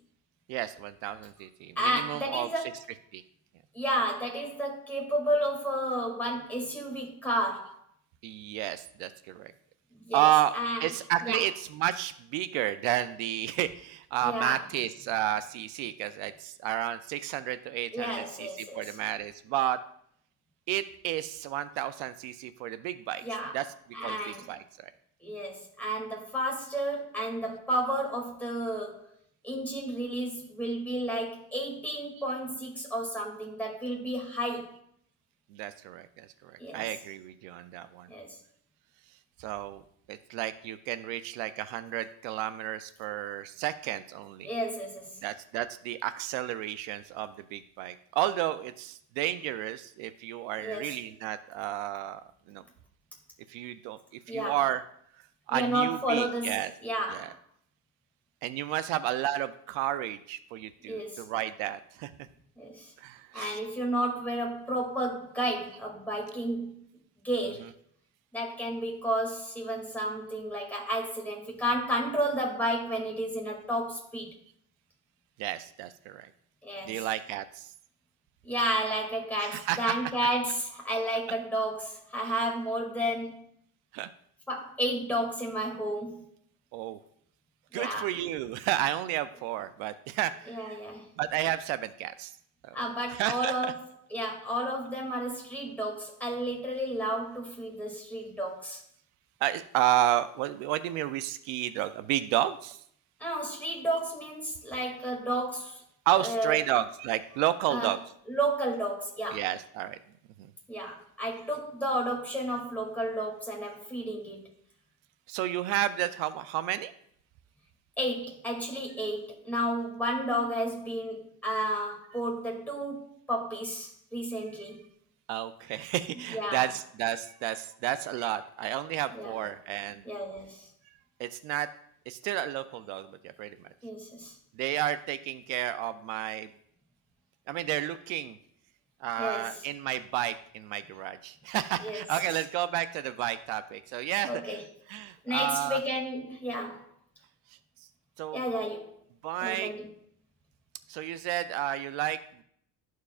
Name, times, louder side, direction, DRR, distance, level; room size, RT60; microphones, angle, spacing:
voice 1, 0.5-3.2 8.2-9.5 10.1-10.5 10.8-19.8 20.7-23.2 23.5-23.7 24.0-24.6 35.5-38.1 39.4-39.8 40.1-44.5 45.2-52.2 52.5-52.6 53.5-54.0 54.3-54.8 55.5-56.7 57.1-57.3 58.4-62.1 63.0-63.6 67.4-67.7 75.4-76.3 76.8-77.7 79.4-80.0 82.2-82.5 83.9-84.1 86.7-87.0 87.7-90.8 91.2-92.3 92.6-92.8 93.1-93.7 99.4-102.8 103.9-104.0 106.1-108.0 109.3-110.0 112.5-112.6 115.3-116.9 125.3-130.0 131.2-131.7 132.1-133.6 134.6-136.5 137.5-138.4 139.0-144.6 144.9-145.8 148.2-148.4 149.2-149.7 150.9-152.4, right 14 dB, 80° right, 13 dB, 0.6 m, -31 dB
voice 2, 1.8-2.8 3.7-7.8 10.0-10.9 11.2-11.4 14.2-14.6 17.9-19.0 23.2-23.6 23.9-24.5 25.2-29.1 29.4-34.8 36.6-36.9 38.1-38.4 44.4-45.2 50.6-51.0 54.3-54.6 55.5-57.4 60.8-61.2 62.6-62.9 63.3-66.8 67.2-67.8 68.3-74.3 76.6-77.1 78.4-83.4 84.5-86.2 87.7-88.1 90.5-91.1 92.7-93.8 94.1-98.8 103.2-105.8 106.2-106.6 107.7-107.9 108.3-109.5 110.7-114.5 118.0-124.8 126.3-126.7 129.1-129.4 130.0-130.7 133.8-134.4 139.2-139.6 141.8-142.0 144.3-144.6 145.2-146.9 148.3-148.9 149.4-149.9, right 1 dB, 5° left, -2 dB, 2.3 m, -32 dB
12.5 x 4.6 x 2.4 m, 0.66 s
cardioid pair, 120°, 45 cm